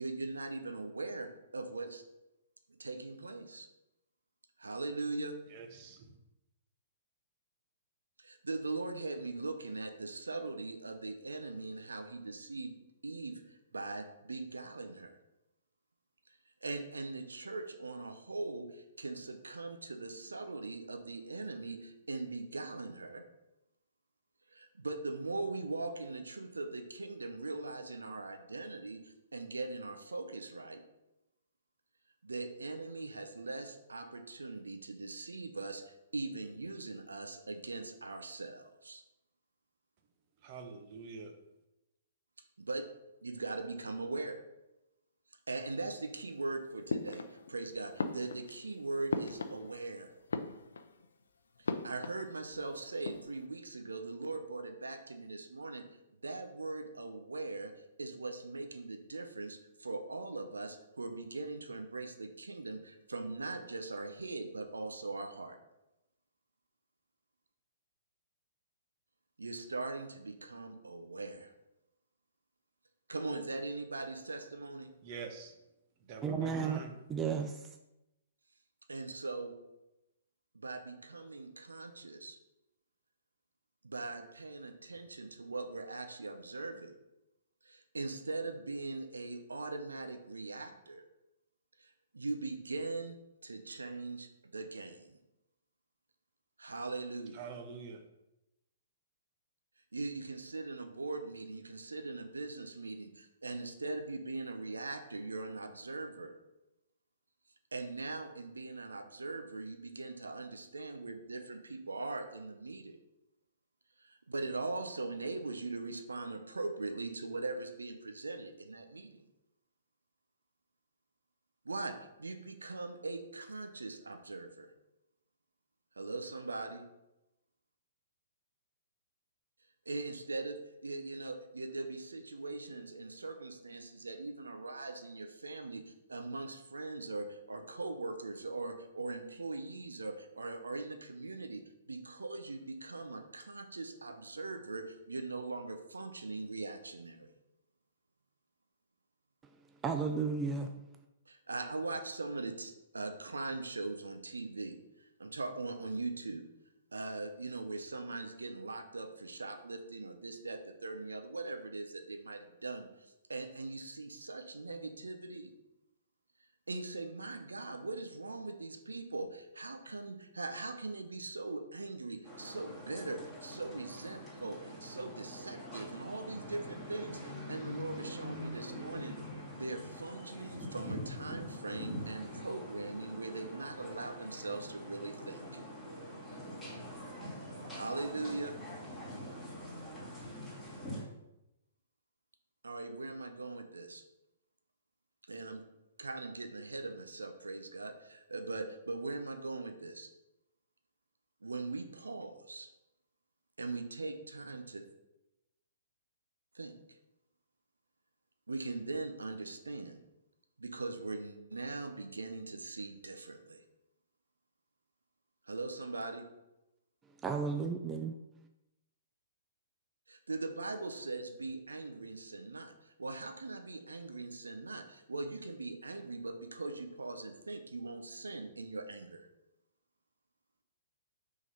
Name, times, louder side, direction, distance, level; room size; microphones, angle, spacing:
voice 1, 0.0-2.0 2.8-3.7 4.6-5.4 8.2-12.7 13.0-15.1 16.6-23.2 24.5-30.8 32.2-39.0 42.6-42.8 43.2-44.4 45.5-50.1 51.6-55.8 56.2-57.7 58.0-65.6 69.4-71.5 73.1-74.9 78.9-79.5 80.5-82.4 83.8-86.9 87.6-91.0 91.8-93.2 93.4-95.2 96.6-97.4 99.9-106.3 107.7-113.0 114.0-119.2 121.6-124.7 126.0-126.8 129.9-130.6 130.8-147.3 151.3-156.4 156.9-165.5 166.7-179.1 179.5-185.4 187.7-188.6 192.6-194.0 195.3-195.6 196.0-200.1 201.4-202.7 203.6-204.8 206.5-206.7 208.5-210.0 210.6-213.6 215.5-216.2 220.1-229.3, right 3 dB, 75° right, 0.7 m, -40 dB
voice 2, 5.5-6.1 40.4-41.3 75.0-75.5 76.1-76.9 97.3-98.0, right 5 dB, 40° right, 1.0 m, -45 dB
sound 1, 46.9-47.6 48.0-49.9 50.2-51.1 51.7-52.6 52.9-53.5, left 4 dB, 65° left, 0.5 m, -38 dB
voice 3, 76.2-77.7 149.8-150.7 217.2-218.2, right 5 dB, 15° right, 0.4 m, -34 dB
sound 2, 172.2-191.0, equal, ahead, 2.5 m, -44 dB
6.0 x 3.9 x 5.4 m
figure-of-eight pair, 120°, 0 cm